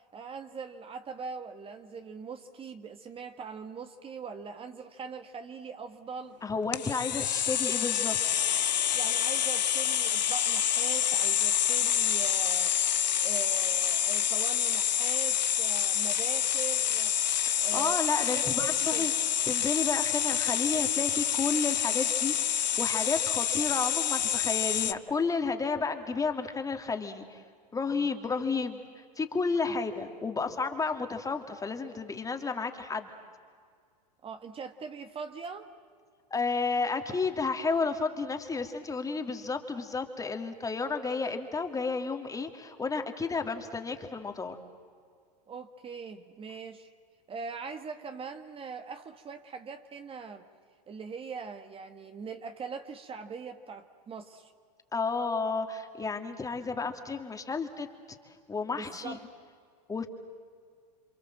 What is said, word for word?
انزل عتبة ولا انزل الموسكي؟ سمعت عن الموسكي ولا انزل خان الخليلي افضل؟ هو انت عايزه تشتري ايه بالظبط؟ يعني عايزه اشتري اطباق نحاس، عايزه اشتري صواني نحاس، مباخر. اه لا ده انت بقى تروحي تنزلي بقى خان الخليلي هتلاقي فيه كل الحاجات دي وحاجات خطيره عمرك ما تتخيليها. كل الهدايا بقى تجيبيها من خان الخليلي، رهيب رهيب في كل حاجه وباسعار بقى متفاوته، فلازم تبقي نازله معاكي حد. اه انت هتبقي فاضيه؟ آه اكيد هحاول افضي نفسي، بس انت قولي لي بالظبط بالظبط الطياره جايه امتى وجايه يوم ايه، وانا اكيد هبقى مستنياكي في المطار. اوكي ماشي. آه عايزه كمان اخد شويه حاجات هنا اللي هي يعني من الاكلات الشعبيه بتاعت مصر. اه يعني انت عايزه بقى فطير مشلتت ومحشي و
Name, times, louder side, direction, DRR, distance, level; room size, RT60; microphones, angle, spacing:
voice 1, 0.1-6.3 8.9-17.1 17.6-19.1 29.7-29.8 34.2-35.7 45.5-46.9 47.3-50.5 50.9-54.5 58.7-59.2, right 5 dB, 25° right, 7 dB, 1.6 m, -41 dB
voice 2, 6.4-8.4 17.4-27.4 27.7-28.8 29.2-33.1 36.3-44.6 54.9-57.9 58.5-59.2 59.9-60.1, left 4 dB, 15° left, 6 dB, 2.4 m, -32 dB
sound 1, 6.7-24.9, left 10 dB, 90° left, 0.8 m, -27 dB
28.5 x 26.0 x 7.6 m, 2.1 s
hypercardioid pair, 105°, 21 cm